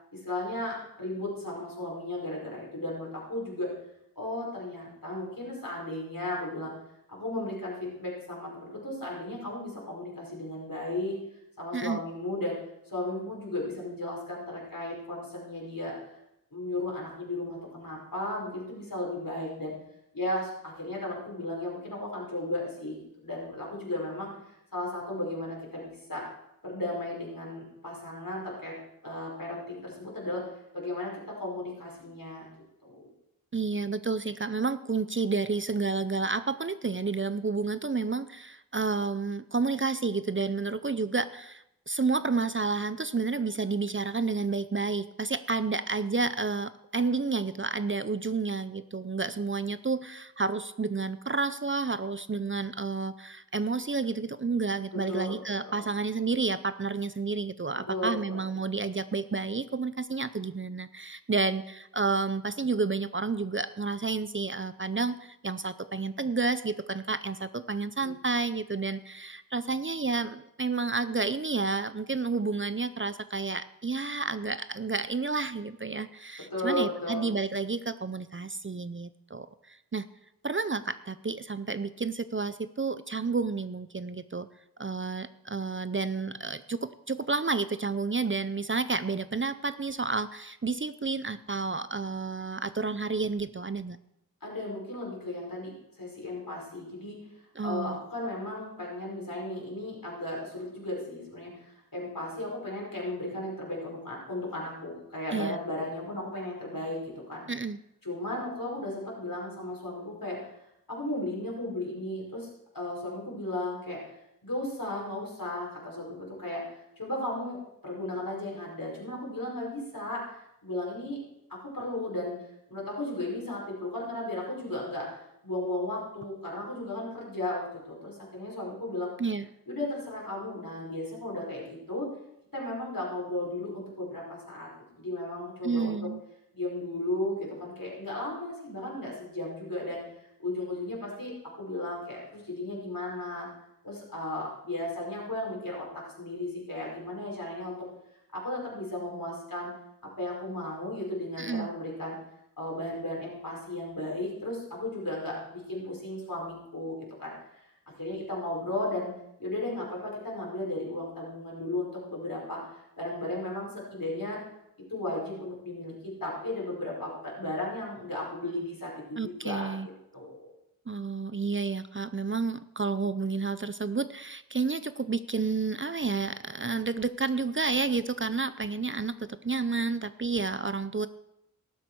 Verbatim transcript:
istilahnya ribut sama suaminya gara-gara itu dan menurut aku juga, oh ternyata mungkin seandainya aku bilang, aku memberikan feedback sama temenku tuh seandainya kamu bisa komunikasi dengan baik sama Mhm. suamimu dan suamimu juga bisa menjelaskan terkait concern-nya dia menyuruh anaknya di rumah tuh kenapa, mungkin itu bisa lebih baik dan ya akhirnya temanku bilang, "Ya mungkin aku akan coba sih," gitu. Dan menurut aku juga memang salah satu bagaimana kita bisa berdamai dengan pasangan terkait, eee, parenting tersebut adalah bagaimana kita komunikasinya gitu. Iya, betul sih, Kak. Memang kunci dari segala-gala apapun itu ya di dalam hubungan tuh memang, mmm, komunikasi gitu dan menurutku juga semua permasalahan tuh sebenarnya bisa dibicarakan dengan baik-baik. Pasti ada aja, eee, ending-nya gitu, ada ujungnya gitu. Nggak semuanya tuh harus dengan keras lah, harus dengan, eee, emosi lah gitu-gitu, enggak gitu. Balik lagi Betul ke betul. pasangannya sendiri ya, partnernya sendiri gitu. Apakah Betul memang banget. mau diajak baik-baik komunikasinya atau gimana. Dan Mmm, pasti juga banyak orang juga ngerasain sih, eee, kadang yang satu pengen tegas gitu kan Kak, yang satu pengen santai gitu dan rasanya ya memang agak ini ya, mungkin hubungannya kerasa kayak ya agak agak inilah gitu ya. Cuman ya Betul itu tadi betul. balik lagi ke komunikasi gitu. Nah, pernah nggak Kak tapi sampai bikin situasi tuh canggung nih mungkin gitu, eee eee, dan, eee, cukup cukup lama gitu canggungnya dan misalnya kayak beda pendapat nih soal disiplin atau, eee, aturan harian gitu, ada nggak? Ada, mungkin lebih ke yang tadi, sesi empati. Jadi, eee, aku Oh, kan memang pengen misalnya nih, ini agak sulit juga sih sebenarnya, empati aku pengen kayak memberikan yang terbaik untuk a untuk anakku, kayak iya, barang-barangnya pun aku pengen yang terbaik gitu kan. mhm, Cuman waktu itu aku udah sempet bilang sama suamiku kayak, "Aku mau beli ini aku mau beli ini." Terus, eee, suamiku bilang kayak, "Gak usah nggak usah," kata suamiku tuh kayak, "Coba kamu pergunakan aja yang ada." Cuman aku bilang, "Nggak bisa," aku bilang, "Ini aku perlu dan menurut aku juga ini sangat diperlukan karena biar aku juga nggak buang-buang waktu, karena aku juga kan kerja waktu itu." Terus akhirnya suamiku bilang, iya, "Ya udah terserah kamu." Nah, biasanya kalau udah kayak gitu, kita memang nggak ngobrol dulu untuk beberapa saat gitu. Jadi memang coba untuk mmm, diam dulu gitu kan, kayak nggak lama sih, bahkan nggak sejam juga dan ujung-ujungnya pasti aku bilang kayak, "Terus jadinya gimana?" Terus, eee, biasanya aku yang mikir otak sendiri sih, kayak gimana ya caranya untuk aku tetap bisa memuaskan apa yang aku mau gitu dengan cara mhm. memberikan Eee, bahan-bahan empati yang baik, terus aku juga nggak bikin pusing suamiku gitu kan. Akhirnya kita ngobrol dan, ya udah deh nggak apa-apa kita ngambil dari uang tabungan dulu untuk beberapa barang-barang yang memang setidaknya itu wajib untuk dimiliki, tapi ada beberapa ba barang yang nggak aku beli di saat itu Oke. juga gitu. Oh, iya ya, Kak. Memang kalau ngomongin hal tersebut kayaknya cukup bikin, apa ya, eee, deg-degan juga ya gitu karena pengennya anak tetap nyaman, tapi ya orang tua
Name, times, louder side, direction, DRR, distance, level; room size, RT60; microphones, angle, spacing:
voice 1, 0.1-3.7 4.1-6.7 7.1-11.2 11.6-12.6 12.8-16.0 16.5-19.7 20.1-24.3 24.7-26.2 26.6-28.8 29.0-32.5 32.8-33.0 54.9-55.4 55.6-55.8 57.9-58.4 68.0-68.1 76.5-77.3 94.4-97.2 97.6-107.4 108.0-110.5 110.9-112.5 112.7-114.1 114.4-116.7 117.0-117.6 117.8-121.2 121.5-122.4 122.7-129.1 129.7-132.1 132.5-136.1 136.5-140.0 140.4-143.5 143.8-147.8 148.3-149.7 150.2-152.2 152.6-157.6 158.0-159.1 159.4-164.4 164.9-170.5, left 1 dB, 70° left, -3 dB, 5.1 m, -35 dB
voice 2, 33.5-80.1 80.4-84.5 84.8-94.0 97.6-98.0 105.3-105.6 107.5-107.8 129.2-129.5 135.6-136.2 151.4-151.7 169.2-169.9 170.9-181.1, right 4 dB, 35° right, 13 dB, 0.5 m, -30 dB
18.0 x 7.9 x 4.6 m, 0.82 s
wide cardioid pair, 45°, 35 cm